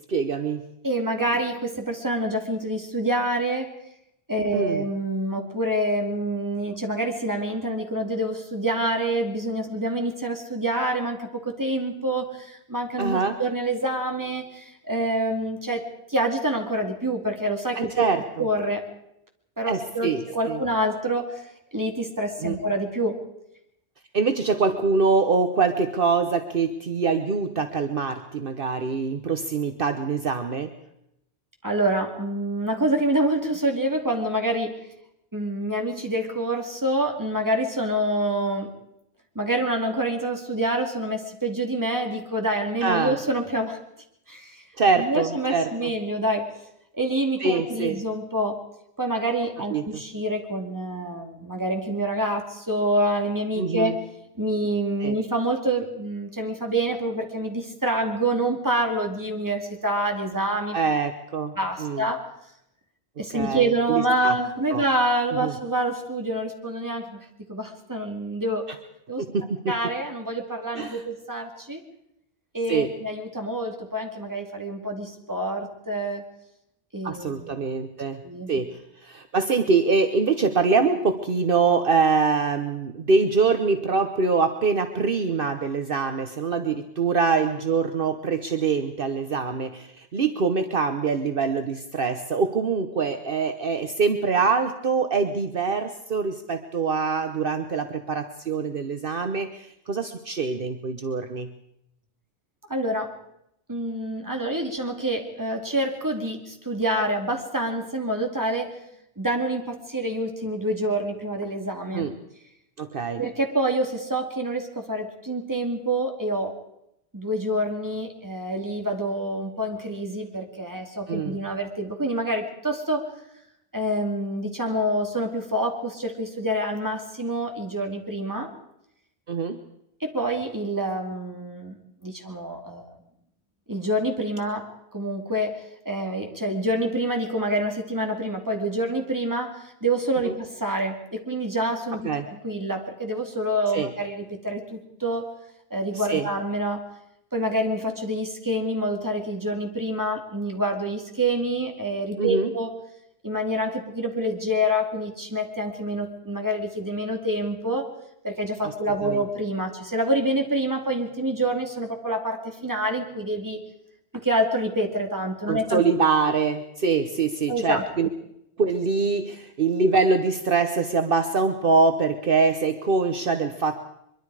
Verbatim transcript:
Spiegami. E magari queste persone hanno già finito di studiare, Mh. ehm, oppure, mhmm, cioè magari si lamentano, dicono: "Oddio devo studiare, bisogna s dobbiamo iniziare a studiare, manca poco tempo, mancano dieci Ah-ah. giorni all'esame", ehm, cioè ti agitano ancora di più perché lo sai che Eh il tempo certo. corre, però Eh se te lo sì, dice qualcun sì. altro lì ti stressi Mh. ancora di più. E invece c'è qualcuno o qualche cosa che ti aiuta a calmarti magari in prossimità di un esame? Allora, mhmm, una cosa che mi dà molto sollievo è quando magari, mhmm, miei amici del corso, magari sono magari non hanno ancora iniziato a studiare o sono messi peggio di me, dico: "Dai, almeno io Ah. sono più avanti. Almeno son Certo, messi certo. meglio dai." E lì mi Sì, tranquillizzo sì. un po'. Poi magari anche Capito. uscire con magari anche il mio ragazzo, a le mie amiche, Mh-mh. mi mi Sì. fa molto mhmm, cioè mi fa bene proprio perché mi distraggo, non parlo di università, di esami, Ecco, mh. basta. E se mi Okay, ti chiedono: "Ma come distacco. va va s Mh-mh. va lo studio?" Non rispondo neanche perché dico: "Basta, non devo devo staccare, non voglio parlare, non voglio pensarci." E mi Sì. aiuta molto. Poi anche magari fare un po' di sport, ehm, Assolutamente, sì. sì. Ma senti, e invece parliamo un pochino, ehm, dei giorni proprio appena prima dell'esame, se non addirittura il giorno precedente all'esame. Lì come cambia il livello di stress? O comunque è è sempre alto, è diverso rispetto a durante la preparazione dell'esame? Cosa succede in quei giorni? Allora mhmm, allora io diciamo che, ehm, cerco di studiare abbastanza in modo tale da non impazzire gli ultimi due giorni prima dell'esame. Mh, okay. Perché poi io se so che non riesco a fare tutto in tempo e ho due giorni, ehm, lì vado un po' in crisi perché so che di non Mh. aver tempo. Quindi magari piuttosto, ehm, diciamo sono più focus, cerco di studiare al massimo i giorni prima Mh-mh. e poi il mhmm, diciamo, uhm, i giorni prima comunque ehm, cioè i giorni prima dico magari una settimana prima, poi due giorni prima devo solo Mh-mh. ripassare e quindi già sono più Okay. tranquilla, perché devo solo Sì. magari ripetere tutto, ehm, Sì. riguardarmela. Poi magari mi faccio degli schemi in modo tale che i giorni prima mi guardo gli schemi e Mh-mh. ripeto in maniera anche un pochino più leggera, quindi ci mette anche meno magari richiede meno tempo, perché hai già fatto il lavoro Assolutamente. prima. Cioè se lavori bene prima, poi gli ultimi giorni sono proprio la parte finale in cui devi più che altro ripetere tanto, non è tanto Consolidare. Sì, sì, sì, certo. Quindi Esatto. poi lì il livello di stress si abbassa un po' perché sei conscia del fa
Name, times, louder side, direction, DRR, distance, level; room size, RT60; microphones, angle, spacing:
voice 1, 0.1-0.6 4.4-4.8 13.0-13.4 17.7-18.5 19.7-20.6 22.4-22.6 24.1-30.7 42.8-43.2 44.8-45.9 47.4-48.0 49.7-50.0 53.6-53.9 55.0-55.1 60.7-61.5 61.8-62.0 63.3-64.4 64.7-64.8 65.4-65.5 69.2-69.7 70.7-71.0 72.7-72.9 77.0-78.2 78.5-101.5 111.9-112.1 112.8-113.2 121.1-121.4 129.3-129.6 140.2-140.3 142.0-142.3 143.7-143.9 145.9-146.3 152.2-152.5 158.6-158.7 159.0-159.2 165.5-168.1 168.6-173.8, right 4 dB, 55° right, 7 dB, 1.2 m, -24 dB
voice 2, 0.8-3.7 4.3-18.1 18.4-18.8 19.6-21.4 21.7-23.2 31.6-34.9 35.3-38.7 39.3-43.8 44.3-44.6 45.0-46.5 47.0-48.6 49.0-54.0 54.4-60.8 61.6-62.3 63.2-67.2 67.5-68.7 69.1-69.2 69.7-71.8 72.5-76.3 76.9-77.5 78.2-78.5 102.7-103.2 103.7-108.8 109.2-112.1 113.2-116.6 117.1-123.1 123.7-128.5 130.0-132.9 133.7-145.3 145.7-146.8 147.3-152.8 153.2-157.9 158.2-163.6 164.1-165.8 167.5-167.8, right 1 dB, 15° right, 2 dB, 2.6 m, -27 dB
23.5 x 23.0 x 4.9 m, 0.79 s
omnidirectional pair, 1.1 m